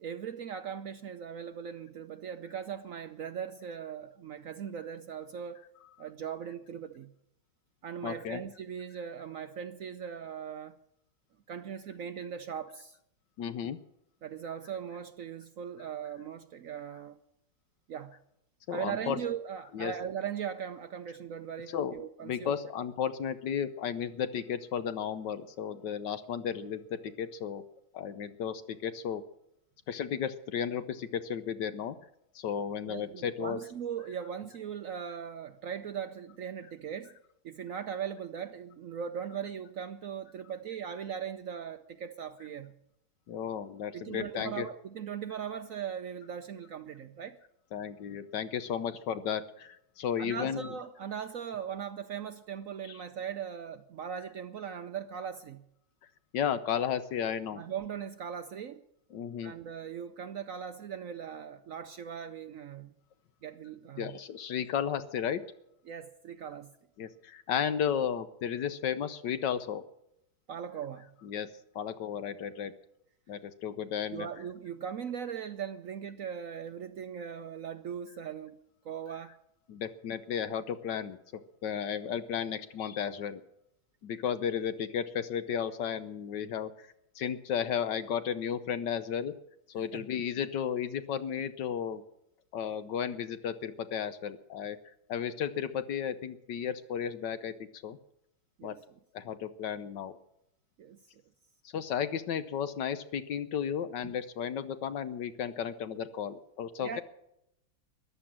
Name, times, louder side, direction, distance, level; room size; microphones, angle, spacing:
voice 1, 0.0-5.6 6.0-7.1 7.8-10.7 11.5-13.0 14.2-17.2 17.9-18.1 18.7-22.6 32.9-37.2 37.4-42.7 43.9-47.4 50.2-55.6 57.5-58.8 59.4-62.9 63.4-64.1 65.9-66.7 70.5-71.1 74.1-78.6 78.8-79.4 89.9-90.1 98.6-98.8 100.8-101.0 104.0-104.1 106.8-107.0, right 8 dB, 70° right, 0.8 m, -39 dB
voice 2, 8.0-8.4 13.4-13.8 18.7-19.2 19.7-19.9 21.7-21.9 22.2-27.6 27.9-29.2 29.9-31.9 32.3-33.6 43.3-44.7 47.7-50.7 52.8-53.0 56.3-57.6 59.1-59.5 64.0-65.4 67.0-69.8 71.2-71.5 71.7-72.7 73.3-74.3 79.7-81.2 81.6-83.4 84.0-89.3 89.7-92.0 92.5-94.8 95.1-98.0 98.6-98.8 99.1-100.1 101.7-107.0, left 8 dB, 70° left, 1.3 m, -34 dB
14.0 x 11.0 x 7.4 m
omnidirectional pair, 2.1 m